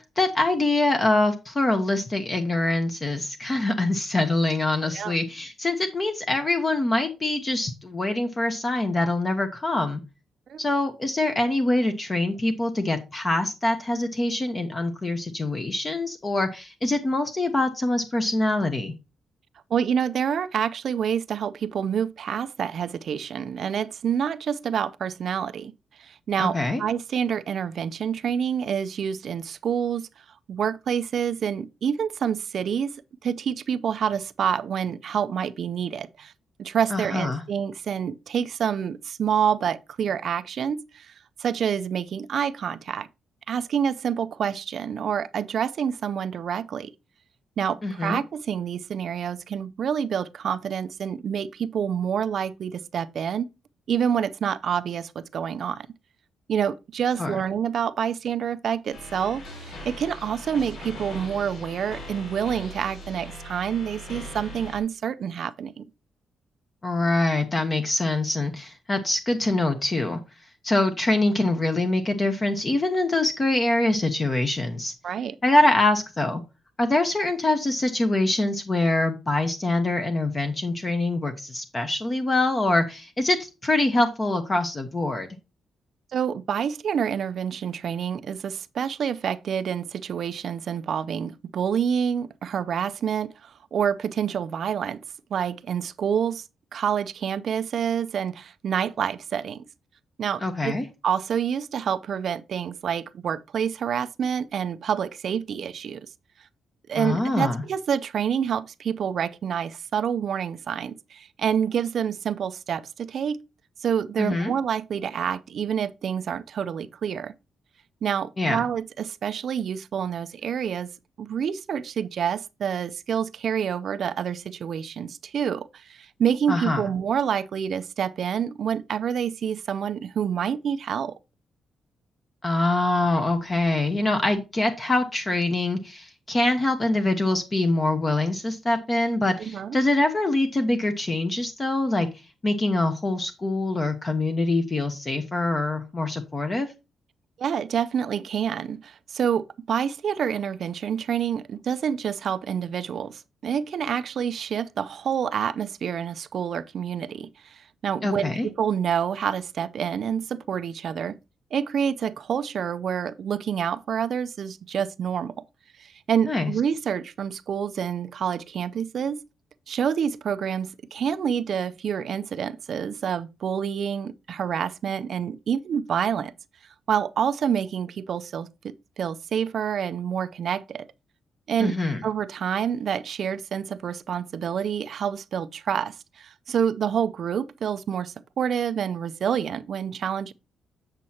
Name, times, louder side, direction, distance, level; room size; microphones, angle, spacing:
voice 1, 0.2-10.0 10.6-18.9 26.4-26.8 36.9-37.4 47.8-48.2 57.2-57.4 66.8-70.2 70.6-74.9 75.4-76.4 76.8-85.3 100.4-100.9 106.9-107.6 114.2-114.5 118.4-118.6 126.5-126.8 132.4-142.1 142.4-146.7 158.0-158.5 166.3-166.5 181.6-182.0, left 2 dB, 20° left, 0.9 m, -24 dB
voice 2, 19.7-25.7 26.0-30.1 30.5-32.9 33.2-36.3 36.6-43.1 43.5-46.9 47.6-53.5 53.9-55.9 56.5-65.8 75.0-75.4 86.1-95.0 95.3-96.4 96.7-99.6 100.2-100.7 101.0-106.1 106.9-113.4 113.8-117.3 118.0-120.9 121.2-131.2 139.4-139.8 147.4-161.2 161.5-165.3 165.8-169.2 169.7-176.3 176.9-180.9 181.5-181.8 182.0-190.3, right 8 dB, 55° right, 0.5 m, -27 dB
sound 1, 58.9-64.8, equal, 90° left, 4.9 m, -40 dB
7.7 x 7.4 x 2.8 m
cardioid pair, 145°, 0 cm